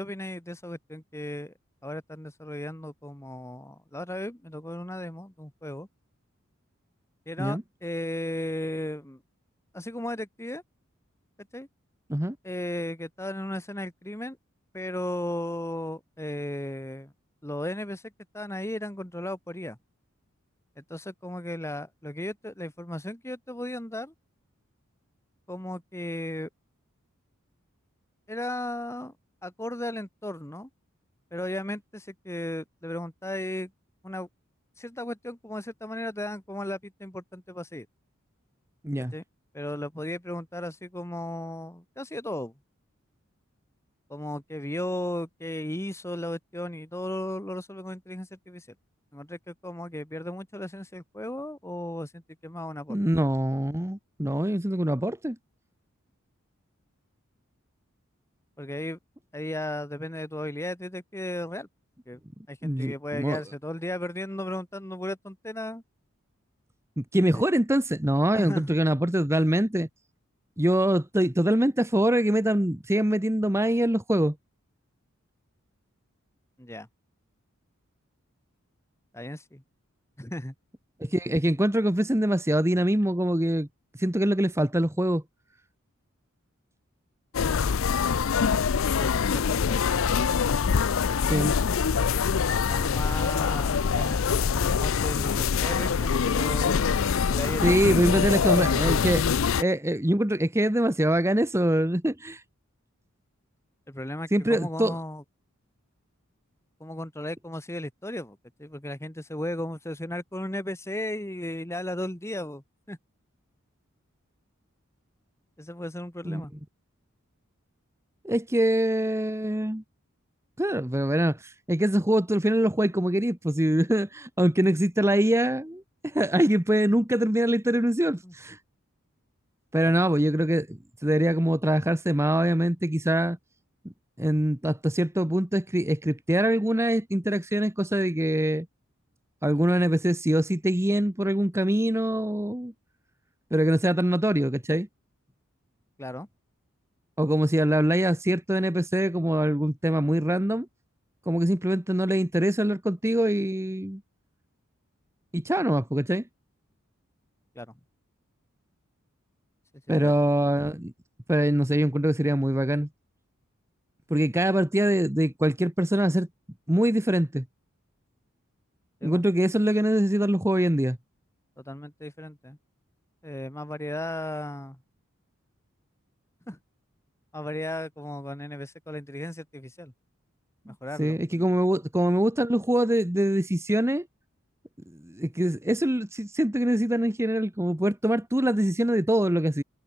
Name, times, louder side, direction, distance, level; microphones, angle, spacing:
voice 1, 0.0-1.5 1.8-5.9 7.3-9.2 9.7-10.6 11.5-11.7 12.4-14.4 14.7-17.1 17.4-19.8 20.8-24.1 25.5-26.5 28.3-29.1 29.4-30.7 31.3-33.7 34.0-34.3 34.8-37.9 39.0-39.2 39.5-42.5 44.1-48.7 49.1-53.0 58.6-59.0 59.3-61.7 62.1-62.2 62.5-65.8 67.3-67.5 68.3-68.7 76.6-76.9 79.1-79.6 80.2-80.5 89.0-90.2 92.7-94.2 94.5-96.9 97.3-98.8 103.9-105.2 106.8-113.0 115.6-116.5 128.2-128.3 129.8-130.0 146.0-146.3 157.6-157.7 159.9-160.1 169.0-169.2 171.6-172.6 173.2-174.8 176.5-176.6 177.3-179.9 180.7-181.4, left 1 dB, 15° left, 1.9 m, -35 dB
voice 2, 52.9-55.4 62.6-63.4 67.0-69.9 70.6-74.3 81.0-83.7 84.0-85.2 91.2-91.5 97.6-99.2 99.6-102.4 104.3-104.9 116.2-116.4 118.2-119.8 120.6-128.6 129.7-133.4 134.2-138.7 139.4-142.7 143.5-144.9 147.2-150.7 151.3-154.0 155.3-156.2 159.9-160.9 161.3-162.9 164.1-166.3 166.7-167.4 169.0-171.0 180.7-184.1 185.0-189.6, right 1 dB, 15° right, 1.4 m, -24 dB
sound 1, 87.3-99.6, left 6 dB, 70° left, 0.5 m, -24 dB
head